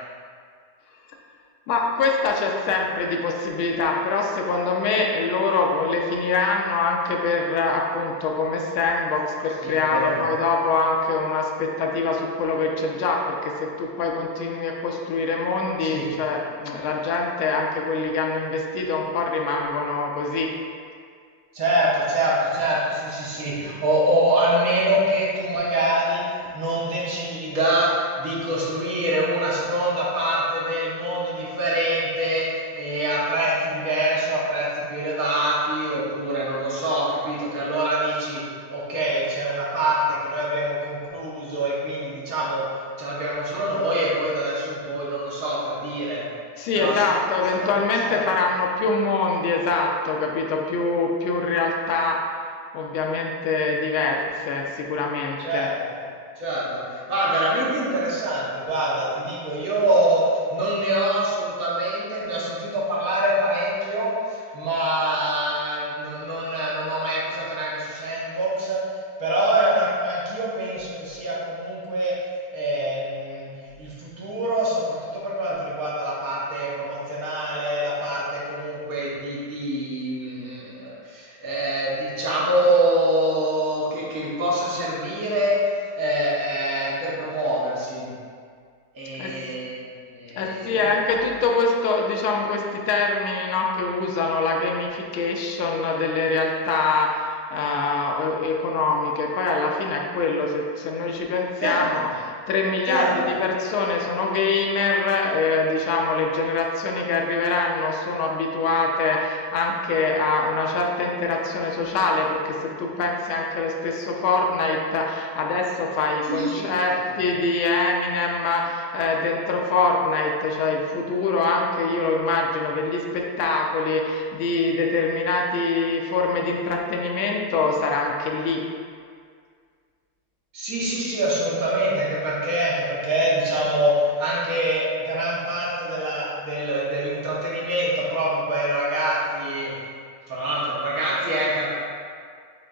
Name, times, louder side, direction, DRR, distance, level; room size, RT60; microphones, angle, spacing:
voice 1, 1.7-20.5 46.6-52.2 52.7-55.7 89.2-89.3 90.4-102.1 102.5-128.6, left 4 dB, 85° left, 0 dB, 1.4 m, -24 dB
voice 2, 9.6-10.3 15.8-16.1 21.5-42.6 43.0-46.2 46.7-47.1 47.5-47.7 48.0-48.2 55.4-56.0 56.4-68.8 69.2-72.1 72.5-73.5 73.8-85.6 85.9-88.1 88.9-89.8 90.1-90.9 101.6-102.1 102.9-103.3 116.3-117.2 130.5-139.7 140.3-141.7, right 1 dB, 55° right, -6 dB, 1.1 m, -25 dB
6.3 x 3.6 x 2.3 m, 2.1 s
omnidirectional pair, 2.3 m